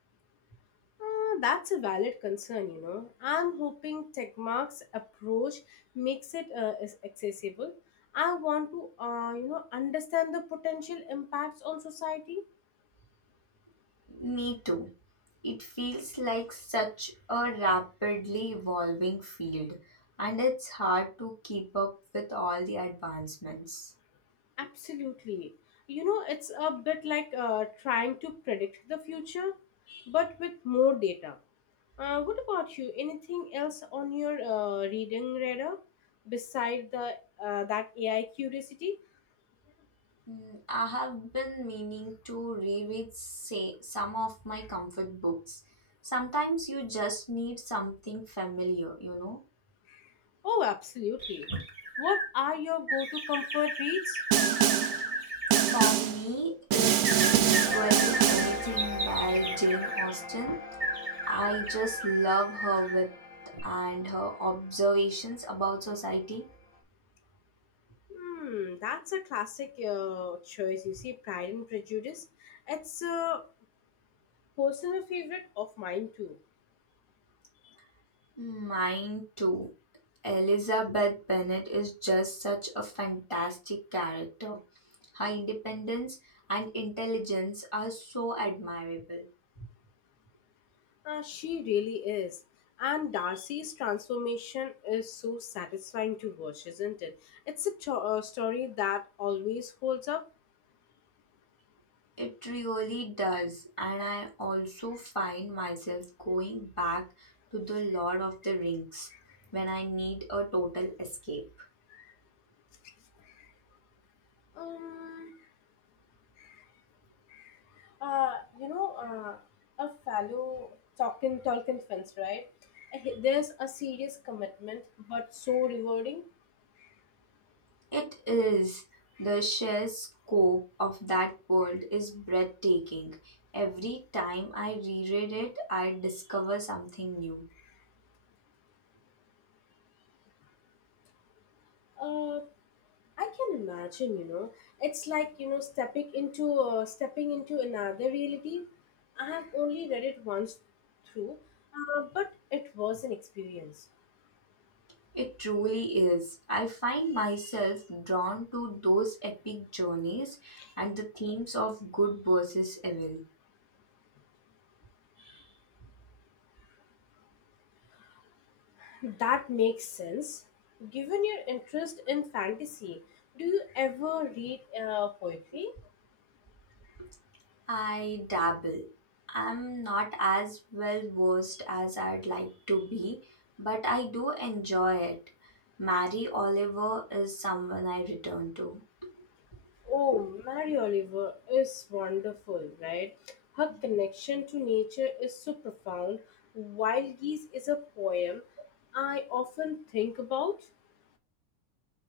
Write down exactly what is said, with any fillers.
Uh, that's a valid concern, you know. I'm hoping TechMark's approach makes it uh, is accessible. I want to, uh, you know, understand the potential impacts on society. Me too. It feels like such a rapidly evolving field, and it's hard to keep up with all the advancements. Absolutely. You know, it's a bit like uh, trying to predict the future, but with more data. Uh, what about you? Anything else on your uh, reading radar beside the uh, that A I curiosity? Mm, I have been meaning to reread say some of my comfort books. Sometimes you just need something familiar, you know. Oh, absolutely. What are your go-to comfort reads? For me, it's usually anything by Jane Austen. I just love her wit and her observations about society. Hmm, that's a classic uh, choice. You see, Pride and Prejudice. It's a personal favorite of mine too. Mine too. Elizabeth Bennet is just such a fantastic character. Her independence and intelligence are so admirable. Uh, she really is. And Darcy's transformation is so satisfying to watch, isn't it? It's a to- uh, story that always holds up. It really does, and I also find myself going back to the Lord of the Rings when I need a total escape. Um, uh, you know, uh, a fellow Tolkien, Tolkien fence, right? Uh, There's a serious commitment, but so rewarding. It is. The sheer scope of that world is breathtaking. Every time I reread it, I discover something new. Uh, I can imagine, you know, it's like you know stepping into uh, stepping into another reality. I have only read it once through, uh, but it was an experience. It truly is. I find myself drawn to those epic journeys and the themes of good versus evil. That makes sense. Given your interest in fantasy, do you ever read uh, poetry? I dabble. I'm not as well versed as I'd like to be, but I do enjoy it. Mary Oliver is someone I return to. Oh, Mary Oliver is wonderful, right? Her connection to nature is so profound. Wild Geese is a poem I often think about.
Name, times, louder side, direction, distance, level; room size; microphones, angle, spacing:
voice 1, 1.0-7.7 8.1-12.4 24.6-25.5 25.9-29.6 29.9-31.4 32.0-35.8 36.3-39.0 49.9-50.0 50.4-51.5 52.0-54.2 60.5-60.6 68.1-73.4 74.6-76.4 91.1-92.4 92.8-97.1 97.6-100.2 111.9-112.1 113.4-113.5 114.6-115.3 116.4-116.6 117.3-117.6 118.0-119.4 119.8-122.4 122.8-124.8 125.1-126.2 126.8-126.9 142.0-142.5 143.2-144.5 144.8-148.6 149.2-150.5 151.1-151.4 151.7-153.8 168.8-170.4 170.8-173.0 173.4-175.7 189.9-193.1 193.5-196.2 196.5-198.4 198.9-200.6, left 9 dB, 75° left, 2.2 m, -32 dB
voice 2, 14.1-14.9 15.4-19.8 20.2-23.9 40.3-45.6 46.0-49.4 55.4-60.6 61.3-63.1 63.6-66.4 78.4-79.7 80.2-84.6 85.1-86.2 86.5-89.2 102.2-109.1 109.5-111.4 127.9-128.8 129.2-137.4 155.1-163.2 165.2-165.4 177.7-178.8 179.3-183.2 183.6-185.2 185.8-188.8, right 1 dB, 10° left, 2.2 m, -31 dB
sound 1, 51.2-52.3 52.9-55.9 57.0-60.1 60.8-63.1 63.5-63.6, right 1 dB, 20° right, 0.9 m, -34 dB
Snare drum, 54.3-55.0 55.5-56.2 56.7-58.6, right 11 dB, 75° right, 2.3 m, -25 dB
sound 2, 57.6-66.6, left 3 dB, 35° left, 2.4 m, -40 dB
4.9 x 4.5 x 5.3 m
omnidirectional pair, 3.7 m